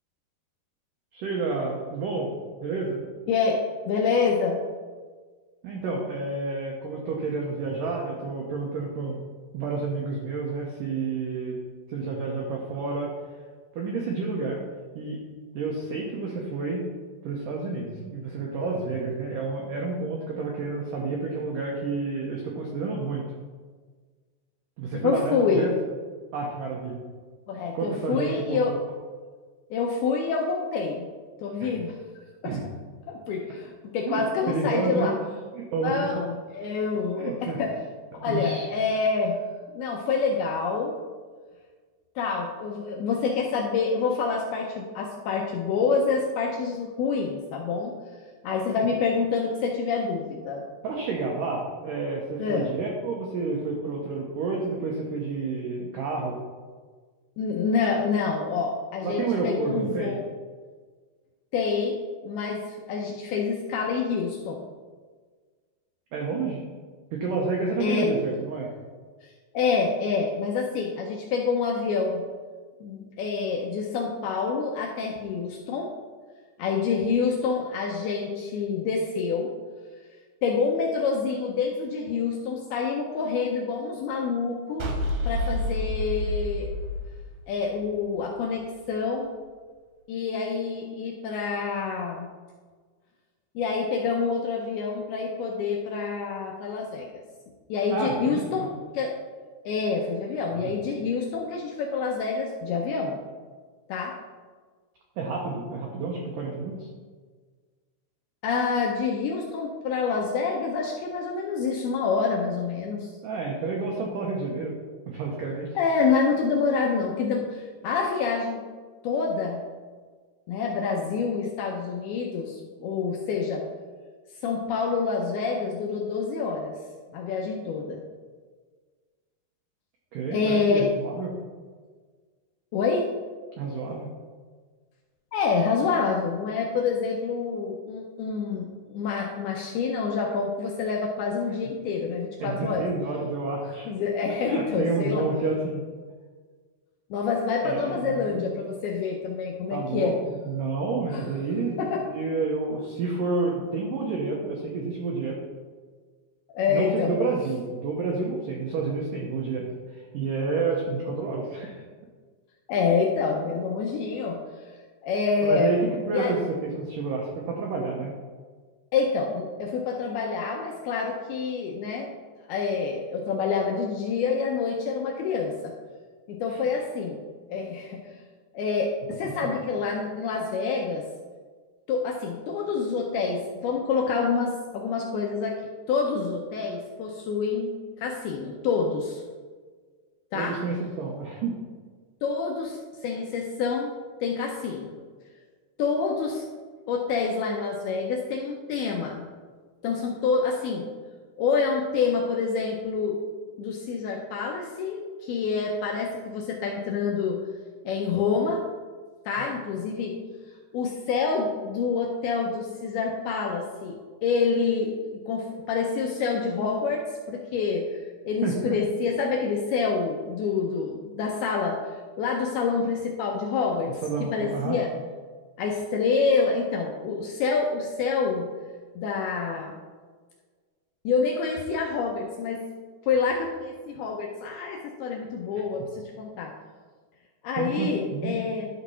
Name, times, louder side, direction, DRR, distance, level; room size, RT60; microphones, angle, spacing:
voice 1, 1.1-2.3 2.6-3.0 5.6-9.3 9.5-11.6 11.9-13.1 13.7-14.6 15.0-15.2 15.5-16.8 17.2-23.2 24.8-25.7 26.3-27.0 27.7-28.8 31.6-31.7 32.4-32.6 34.1-35.1 35.5-36.1 37.2-37.6 38.1-38.7 48.8-48.9 50.8-56.4 59.0-60.2 66.1-66.6 67.1-68.7 97.9-98.7 100.6-100.7 105.2-106.9 113.2-114.7 115.1-115.7 130.1-131.3 133.6-134.1 142.4-143.9 144.5-145.8 147.6-148.6 149.7-155.4 156.7-159.7 159.9-161.8 165.4-168.1 190.4-191.6 218.4-218.8 224.0-224.8 237.6-238.4, right 4 dB, 90° right, -1 dB, 1.8 m, -30 dB
voice 2, 3.3-3.6 3.9-4.6 25.0-25.7 27.5-28.7 29.7-31.1 31.4-32.0 32.4-32.5 33.1-35.1 35.8-37.7 38.1-39.4 39.7-40.9 42.2-47.9 48.4-50.6 52.4-52.7 57.4-60.2 61.5-64.6 67.8-68.1 69.2-72.2 72.8-75.9 76.6-79.5 80.4-84.9 85.2-86.7 87.5-89.3 90.1-92.3 93.6-97.1 97.7-99.1 99.6-103.2 103.9-104.1 108.4-113.1 115.8-118.6 119.0-119.6 120.5-123.6 124.4-126.8 127.1-128.0 130.3-130.9 132.7-133.1 135.3-142.9 143.6-145.3 147.1-150.2 151.1-151.3 151.8-152.1 156.5-157.1 162.7-164.4 165.0-165.7 166.1-166.4 168.9-172.1 172.5-175.7 176.3-177.2 177.5-178.2 178.5-181.1 181.9-185.6 185.9-189.2 190.3-190.6 192.2-193.9 194.2-195.0 195.8-196.5 196.9-199.2 199.8-200.9 201.4-203.2 203.6-207.4 207.8-208.6 209.3-210.2 210.5-221.8 222.2-223.9 224.3-224.9 225.6-228.5 229.0-229.7 231.0-232.6 233.1-236.5 237.4-238.7, left 5 dB, 80° left, 0 dB, 2.3 m, -27 dB
sound 1, 84.8-88.0, left 1 dB, 65° right, 2.0 m, -29 dB
12.0 x 4.1 x 5.5 m, 1.5 s
omnidirectional pair, 5.2 m